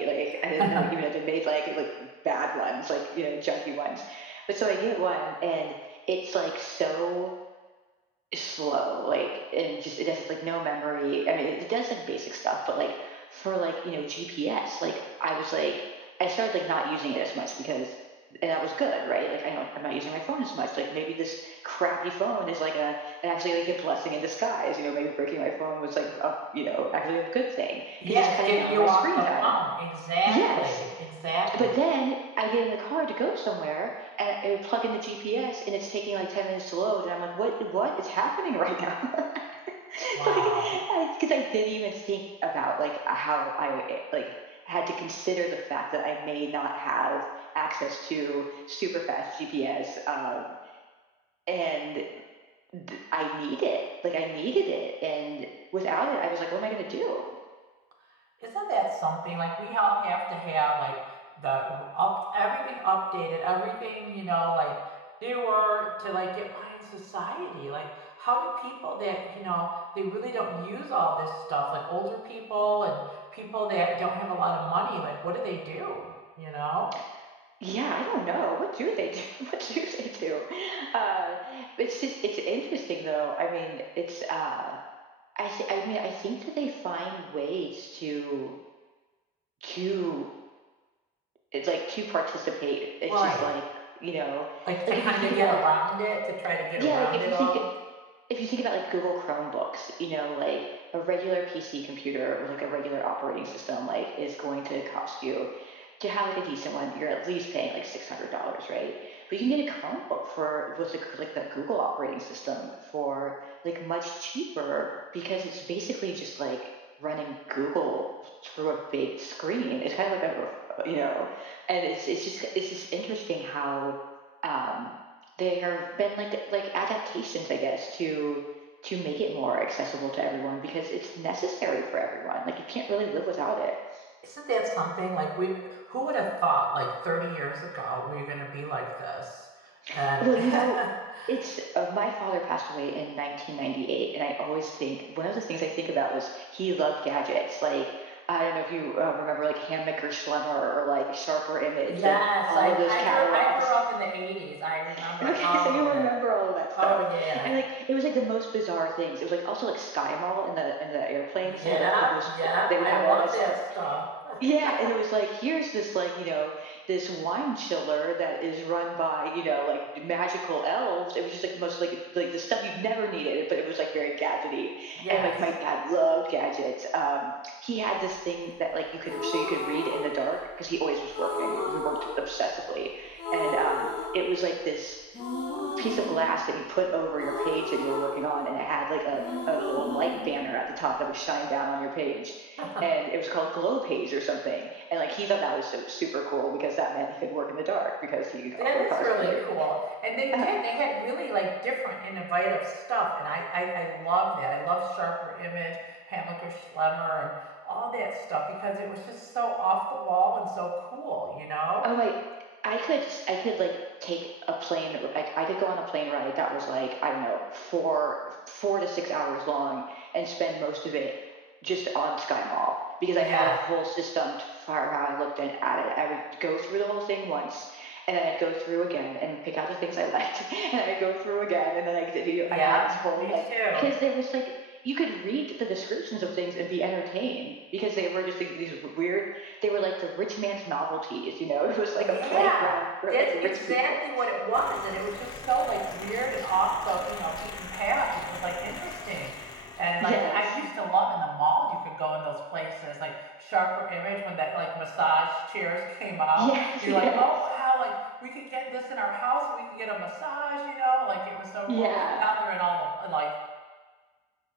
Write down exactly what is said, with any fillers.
Like, I don't know, even if they made like like bad ones, like, you know, junky ones. But so I get one, and it's like so slow, like, and just it has like no memory. I mean, it does like basic stuff, but like for like, you know, G P S, like I was like, I started like not using it as much because, and that was good, right? Like I don't, I'm not using my phone as much. Like maybe this crappy phone is like a actually like a blessing in disguise. You know, maybe breaking my phone was like a, you know, actually a good thing because it's Yes, cutting get down you my off screen the time. phone. Yes, Exactly, but exactly. then I get in the car to go somewhere and I plug in the G P S and it's taking like ten minutes to load. And I'm like, what, what is happening right now? Like, Wow. I, because I didn't even think about like how I eh, like had to consider the fact that I may not have access to super fast G P S. Um, and th- I need it. Like I needed it. And without it, I was like, what am I going to do? Isn't that something? Like, we all have to have, like, the r up everything updated, everything, you know, like, newer to, like, get by in society. Like, how do people that, you know, they really don't use all this stuff, like older people and people that don't have a lot of money, like, what do they do? You know? Yeah, I don't know. What do they do? What do they do? Uh, it's just it's interesting though. I mean, it's uh I th- I mean, I think that they find ways to to it's like to participate. It's just Right. like, you know, Like, to like if you kinda think get about like around it, to try to get yeah, like around if it you think all? if you think about like Google Chromebooks, you know, like a regular P C computer with like a regular operating system, like is going to cost you to have like a decent one. You're at least paying like six hundred dollars, right? But you can get a Chromebook for with like, like the Google operating system for like much cheaper because it's basically just like running Google through a big screen. It's kind of like a, a- you know, and it's it's just it's just interesting how um there have been like like adaptations, I guess, to to make it more accessible to everyone because it's necessary for everyone. Like you can't really live without it. Isn't that something? Like, we who would have thought, like, thirty years ago, we're gonna be like this? And Well, you know, it's uh, my father passed away in nineteen ninety-eight, and I always think one of the things I think about was he loved gadgets. Like I don't know if you uh, remember like Hammaker Schlemmer or like Sharper Image, like Yes, all of I those I grew I grew catalogs. up in the eighties, I remember Okay, so all you of it. remember all of that Oh, stuff, and yeah. like it was like the most bizarre things. It was like also like Sky Mall in the in the airplanes. They had like the Yep, most. yep, They would I have all love that that stuff. stuff. Yeah, and it was like, here's this like, you know, this wine chiller that is run by, you know, like magical elves. It was just like the most like like the stuff you'd never needed, but it was like very gadgety. And like my Yes. dad loved gadgets. Um, he had this thing that like you could so you could read in the dark because he always was working. He worked obsessively, and um, it was like this piece of glass that you put over your page that you were working on, and it had like a, a little light banner at the top that would shine down on your page, and it was called Glow Page or something. And like he thought that was so super cool because that meant he could work in the dark because he could That work on is his really computer. cool, and they Uh, did, they had really, like, different innovative stuff, and I I I love that. I love Sharper Image, Hammacher Schlemmer, and all that stuff because it was just so off the wall and so cool, you know? oh wait, I could I could like take a plane like I could go on a plane ride that was like I don't know four four to six hours long and spend most of it just on Sky Mall because I had a Yeah. whole system for how I looked at, at it. I would go through the whole thing once, and then I'd go through again and pick out the things I liked, and I'd go through again, and then I did. I had this Yep, whole me like too. because there was like you could read the descriptions of things and be entertained because they were just these, these weird. They were like the rich man's novelties, you know. It was like a Yeah, playground for like that's rich people. exactly what it was, and it was just so, like, weird and off the, you know, beaten path. It was, like, interesting, and, like, I Yes. used to love in the mall, you could go in those places, like Sharper Image, when that, like, massage chairs came out. Yes. You're like, "Oh, Yes. wow, like, we could get this in our house, we could get a massage," you know? Like, it was so cool. Yeah. Now they're in all the, like,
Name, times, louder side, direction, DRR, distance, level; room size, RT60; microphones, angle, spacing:
voice 1, 0.0-7.3 8.3-17.9 18.4-29.6 30.3-31.1 31.5-39.2 39.9-50.8 51.5-52.0 52.7-55.5 55.7-57.3 77.6-84.8 85.4-88.5 89.6-90.3 91.5-93.6 94.0-95.6 96.8-97.6 98.3-114.9 115.1-116.6 117.0-118.0 118.4-120.5 120.8-123.9 124.4-124.9 125.4-128.4 128.8-134.1 139.8-140.8 141.3-152.2 152.5-153.7 154.8-161.9 162.1-162.3 162.7-163.5 164.4-182.0 182.3-183.9 184.1-185.0 185.8-199.4 200.3-200.6 211.8-212.1 212.6-214.3 214.6-221.3 221.6-222.8 223.0-243.5 243.9-244.0 250.0-250.4 256.4-257.2 261.7-262.2, right 5 dB, 45° right, 2 dB, 0.4 m, -30 dB
voice 2, 28.0-30.7 31.0-31.7 40.2-40.7 58.5-60.9 61.4-64.7 65.2-69.7 69.9-76.1 76.4-76.9 93.1-93.5 94.7-97.6 134.2-139.5 139.9-140.9 141.2-141.3 151.9-156.1 156.7-157.5 161.6-164.7 175.0-175.3 192.6-192.7 198.6-199.8 200.0-211.8 223.3-223.6 232.5-232.8 233.2-233.9 242.0-242.8 243.1-256.5 256.8-261.9 262.2-263.4, right 3 dB, 70° right, 0 dB, 0.9 m, -28 dB
quaint wordless female vocal harmony, 179.0-180.7 181.1-182.9 183.2-184.8 185.1-188.8 189.1-191.2, left 3 dB, 80° left, 1.1 m, -34 dB
sound 1, 244.5-250.3, left 4 dB, 25° left, 0.3 m, -41 dB
5.5 x 3.5 x 2.7 m, 1.3 s
cardioid pair, 110°, 17 cm